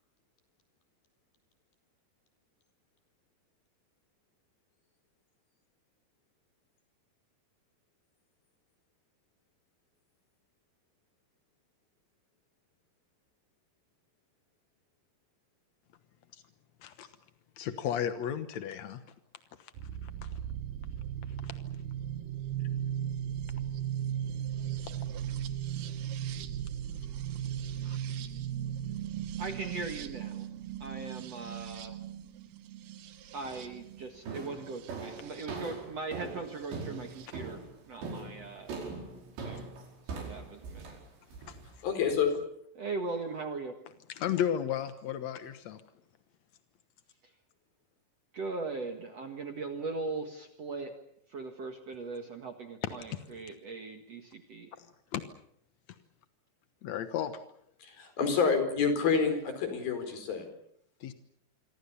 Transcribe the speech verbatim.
It's a quiet room today, huh? I can hear you now. I am, uh, I just, it wasn't going through my, it was going, my headphones are going through my computer, not my, uh, phone. So that was a minute. Okay, so. Hey, William, how are you? I'm doing well. What about yourself? Good. I'm going to be a little split for the first bit of this. I'm helping a client create a D C P. Very cool. I'm sorry, you're creating, I couldn't hear what you said.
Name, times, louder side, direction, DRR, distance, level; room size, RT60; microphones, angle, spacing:
voice 1, 17.6-19.0 19.6-19.7 20.0-20.4 21.3-21.6 27.8-28.0 41.5-41.8 44.1-45.8 52.8-53.2 54.7-55.2 56.8-57.4 61.0-61.1, left 9 dB, 75° left, 10 dB, 1.6 m, -35 dB
sound 1, 19.7-35.5 36.6-37.3, right 10 dB, 70° right, 3.1 m, -37 dB
voice 2, 29.4-30.5 30.8-32.0 33.3-37.6 37.9-38.7 39.4-39.7 40.1-41.0 42.8-43.8 48.3-50.9 51.3-54.7, right 3 dB, 50° right, 5 dB, 2.2 m, -39 dB
sound 2, 33.4-33.8 34.3-42.2, right 4 dB, 90° right, 7.3 m, -42 dB
voice 3, 41.8-42.3 57.8-60.5, left 5 dB, 60° left, 7 dB, 6.2 m, -28 dB
27.5 x 24.0 x 7.0 m, 0.70 s
omnidirectional pair, 4.9 m